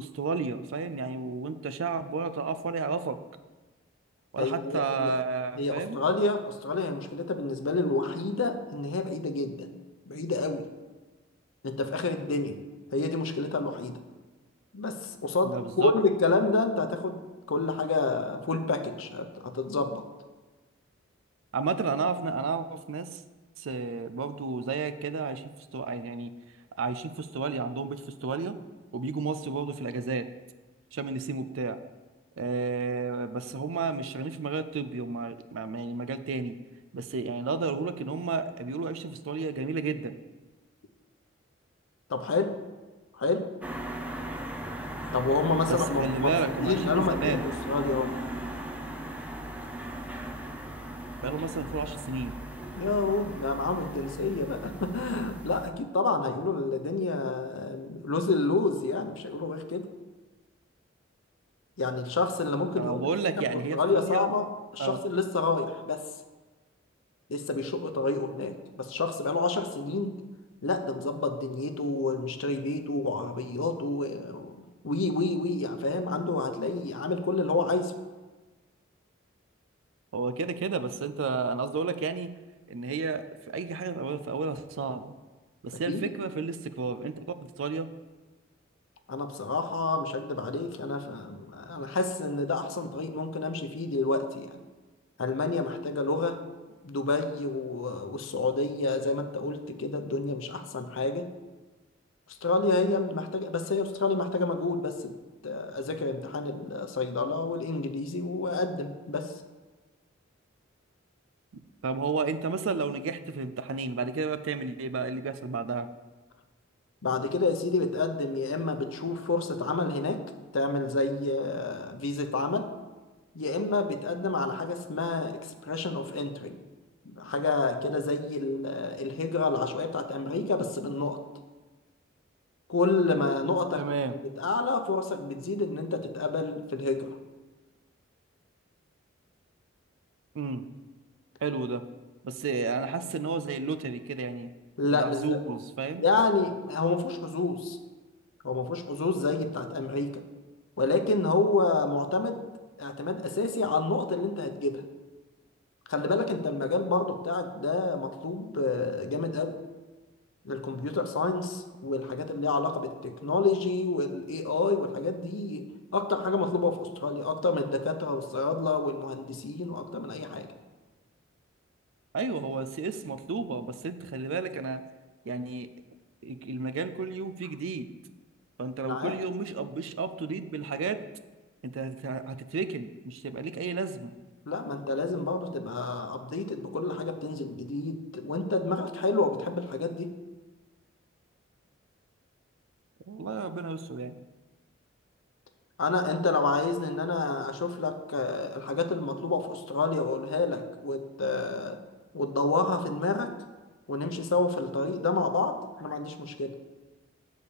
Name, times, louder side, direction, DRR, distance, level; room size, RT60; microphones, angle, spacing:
voice 1, 0.0-3.2 4.3-6.0 15.4-15.9 21.5-23.2 23.6-26.3 26.8-28.6 28.9-30.3 30.9-31.8 32.4-36.5 36.9-40.2 45.6-47.4 51.2-52.3 62.7-64.3 64.8-65.0 80.1-82.3 82.7-85.2 85.6-87.9 111.5-115.9 133.8-134.2 140.3-140.6 141.4-141.8 142.2-144.5 144.9-146.0 172.1-174.8 175.3-175.7 176.2-177.9 178.6-181.0 181.6-184.1 193.1-194.2, right 4 dB, 80° right, 12 dB, 0.4 m, -32 dB
voice 2, 4.4-5.1 5.6-9.8 10.1-10.6 11.6-12.6 12.9-13.9 14.7-17.2 17.5-20.0 42.1-42.5 43.2-43.5 45.1-46.3 46.6-48.2 52.8-59.9 61.8-63.0 63.5-64.5 64.7-66.0 67.3-70.1 70.6-77.9 85.7-86.1 89.1-94.6 95.2-96.4 96.8-101.3 102.4-105.1 105.4-109.3 117.0-120.2 120.5-122.7 123.3-126.6 127.1-131.2 132.7-133.8 134.4-137.2 144.8-145.4 146.0-147.8 148.4-150.2 150.8-152.4 152.8-154.8 155.9-159.5 160.4-165.7 165.9-170.5 178.8-179.2 184.5-190.1 195.8-201.8 202.1-203.3 203.9-206.5, left 3 dB, 85° left, 8 dB, 0.7 m, -29 dB
sound 1, 43.6-55.7, right 1 dB, 5° right, 0.5 m, -38 dB
7.1 x 4.1 x 6.7 m, 1.2 s
head